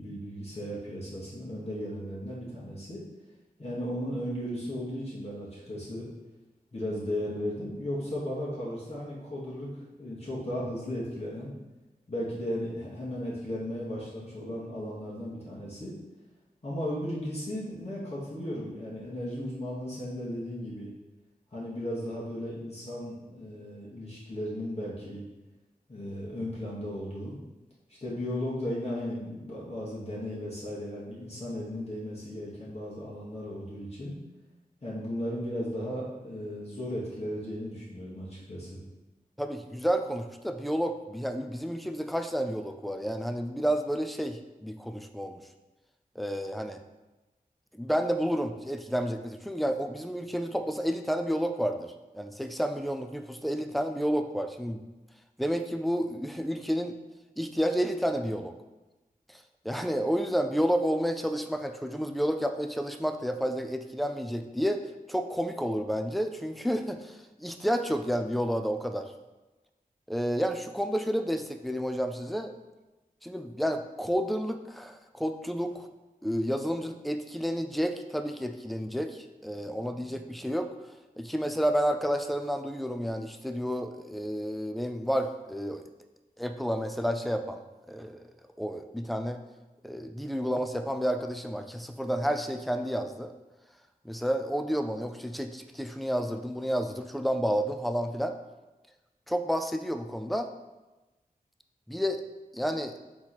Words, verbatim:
bilgisayar piyasasının önde gelenlerinden bir tanesi. Yani onun öngörüsü olduğu için ben açıkçası biraz değer verdim. Yoksa bana kalırsa hani coderlık çok daha hızlı etkilenen, belki de yani hemen etkilenmeye başlamış olan alanlardan bir tanesi. Ama öbür ikisine katılıyorum. Yani enerji uzmanlığı senin de dediğin gibi hani biraz daha böyle insan e, ilişkilerinin belki e, ön planda olduğu. İşte biyolog da yine aynı bazı deney vesaire yani insan elinin değmesi gereken bazı alanlar olduğu için yani bunların biraz daha e, zor etkileneceğini düşünüyorum açıkçası. Tabii ki güzel konuşmuş da biyolog, yani bizim ülkemizde kaç tane biyolog var? Yani hani biraz böyle şey bir konuşma olmuş. Ee, hani ben de bulurum etkilenmeyecek mesela. Çünkü yani o bizim ülkemizde toplasa elli tane biyolog vardır. Yani seksen milyonluk nüfusta elli tane biyolog var. Şimdi demek ki bu ülkenin ihtiyacı elli tane biyolog. Yani o yüzden biyolog olmaya çalışmak, hani çocuğumuz biyolog yapmaya çalışmak da yapay zeka etkilenmeyecek diye çok komik olur bence. Çünkü ihtiyaç yok yani biyoloğa da o kadar. Ee, yani şu konuda şöyle bir destek vereyim hocam size. Şimdi yani coderlık, kodculuk, yazılımcılık etkilenecek, tabii ki etkilenecek. Ee, ona diyecek bir şey yok. E ki mesela ben arkadaşlarımdan duyuyorum yani işte diyor e, benim var e, Apple'a mesela şey yapan, e, o bir tane e, dil uygulaması yapan bir arkadaşım var ki sıfırdan her şeyi kendi yazdı. Mesela o diyor bana yok işte ChatGPT'ye şunu yazdırdım, bunu yazdırdım, şuradan bağladım falan filan. Çok bahsediyor bu konuda. Bir de yani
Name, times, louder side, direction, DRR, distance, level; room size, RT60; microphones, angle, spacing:
voice 1, 0.0-3.0 3.6-6.1 6.7-11.5 12.1-15.9 16.6-20.9 21.5-25.2 25.9-27.4 27.9-34.1 34.8-38.8, equal, 40° left, -7 dB, 1.3 m, -35 dB
voice 2, 39.4-45.4 46.2-46.8 47.7-54.8 55.4-57.0 57.4-58.6 59.3-69.1 70.1-72.5 73.2-75.9 76.2-80.7 81.2-85.8 86.4-87.6 87.9-88.3 88.6-89.4 89.8-93.3 94.0-98.4 99.3-100.5 101.9-102.2 102.5-103.0, equal, ahead, 7 dB, 0.3 m, -30 dB
3.9 x 3.0 x 4.0 m, 1.1 s
cardioid pair, 50°, 16 cm